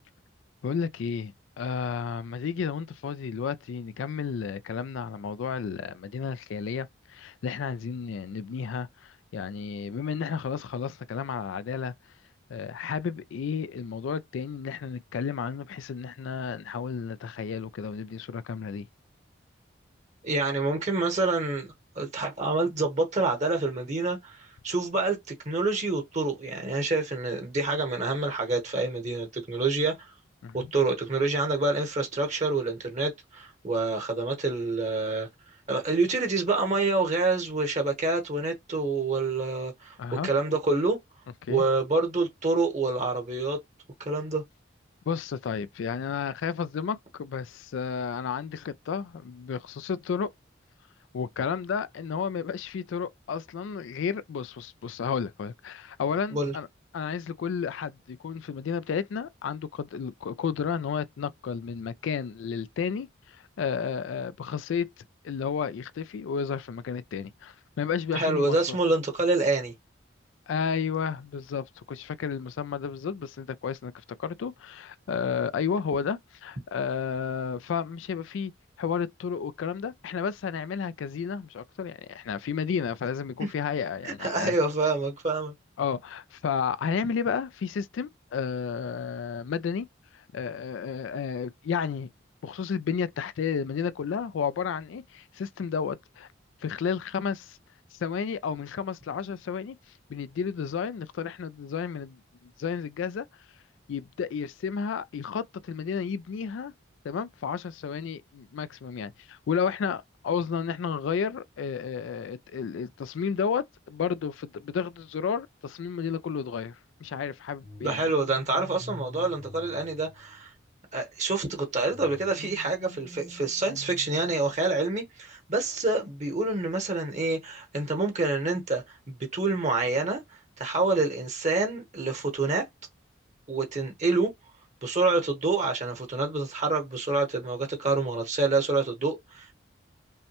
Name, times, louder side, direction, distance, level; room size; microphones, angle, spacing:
voice 1, 0.6-11.9 12.5-18.9 30.4-30.7 40.0-40.3 41.4-41.6 45.1-50.3 51.1-56.7 56.9-68.8 70.5-73.9 74.2-78.5 78.8-84.5 85.8-89.9 90.1-92.1 92.4-96.3 96.6-97.6 98.0-99.8 100.1-103.3 103.9-106.7 107.0-118.1, left 6 dB, 85° left, 0.3 m, -32 dB
voice 2, 20.2-21.7 21.9-30.1 30.5-35.3 35.7-40.0 40.2-41.0 41.5-43.6 44.0-44.4 56.3-56.5 68.1-69.7 83.4-83.5 84.0-85.5 117.8-120.5 120.9-130.2 130.6-132.6 133.5-134.3 134.8-139.5, right 3 dB, 40° right, 0.9 m, -27 dB
sound 1, 117.6-120.8 121.9-124.8, left 1 dB, 30° left, 0.6 m, -46 dB
5.4 x 2.2 x 2.9 m
head